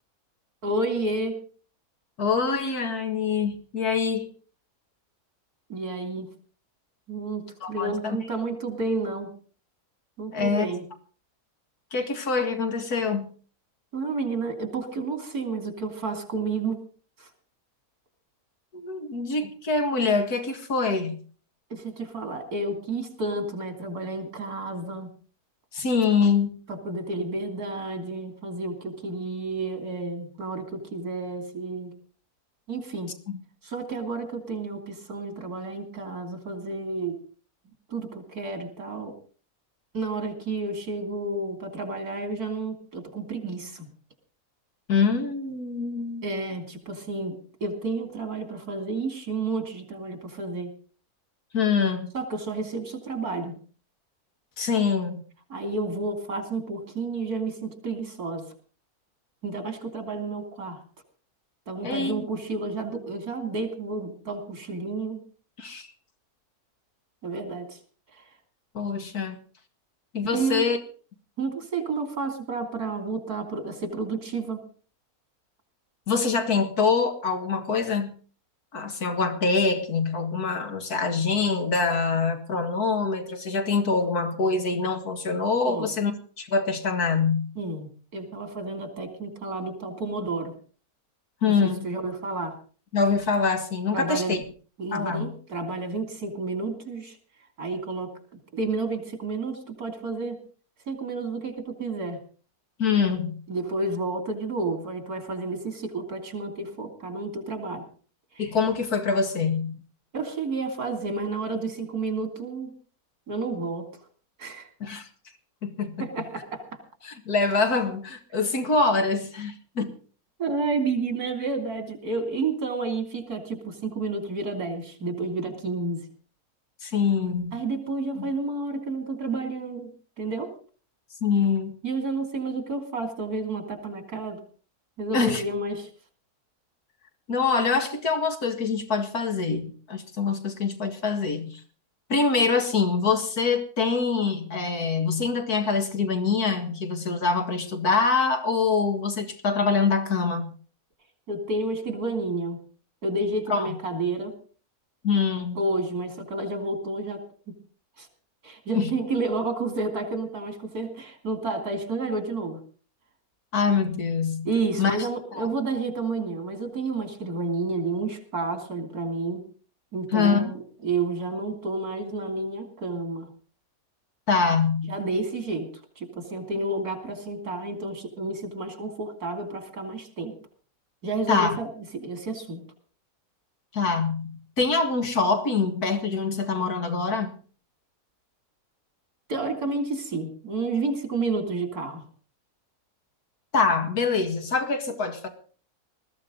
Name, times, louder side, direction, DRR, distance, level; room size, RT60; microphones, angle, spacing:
voice 1, 0.6-1.4 5.7-6.3 7.1-9.3 10.2-10.8 13.9-16.8 17.2-17.3 21.7-25.1 26.7-31.9 32.7-33.1 33.6-37.2 37.7-39.1 39.9-43.9 46.2-50.7 52.1-53.5 55.5-58.4 59.4-60.8 61.7-65.2 67.2-67.8 70.2-70.7 71.4-74.6 85.7-85.9 87.6-87.9 88.1-90.5 91.4-92.5 93.9-94.4 94.8-97.2 97.6-98.1 98.5-100.4 100.9-102.2 103.5-107.8 108.4-108.5 110.1-112.7 113.3-113.9 114.4-114.7 116.0-116.6 120.4-126.0 127.5-130.5 131.8-134.4 135.0-135.9 151.3-152.6 153.0-154.3 155.6-157.5 158.0-158.1 158.4-162.6 164.5-169.4 169.9-173.3 174.9-175.7 176.0-180.4 181.0-182.6 189.3-192.0, right 3 dB, 90° right, 6 dB, 3.5 m, -30 dB
voice 2, 2.2-4.3 7.6-8.2 10.3-10.7 11.9-13.3 18.7-21.2 25.7-26.5 33.3-33.4 44.9-46.2 51.5-52.1 54.6-55.2 61.8-62.3 65.6-65.9 68.7-69.4 70.1-70.8 76.1-78.1 78.7-86.1 86.4-87.5 91.4-91.9 92.9-94.4 94.9-95.3 102.8-103.4 108.4-109.7 114.8-115.1 115.6-116.0 117.0-119.9 126.8-127.6 128.2-128.3 131.2-131.7 135.1-135.4 137.3-141.6 142.1-150.5 153.5-153.8 155.0-155.6 158.7-158.9 163.5-164.5 164.8-165.0 165.3-165.5 170.1-170.5 174.3-174.9 181.3-181.6 183.7-187.3 193.5-195.3, left 4 dB, 85° left, 6 dB, 2.4 m, -25 dB
20.5 x 14.0 x 3.9 m, 0.40 s
omnidirectional pair, 1.6 m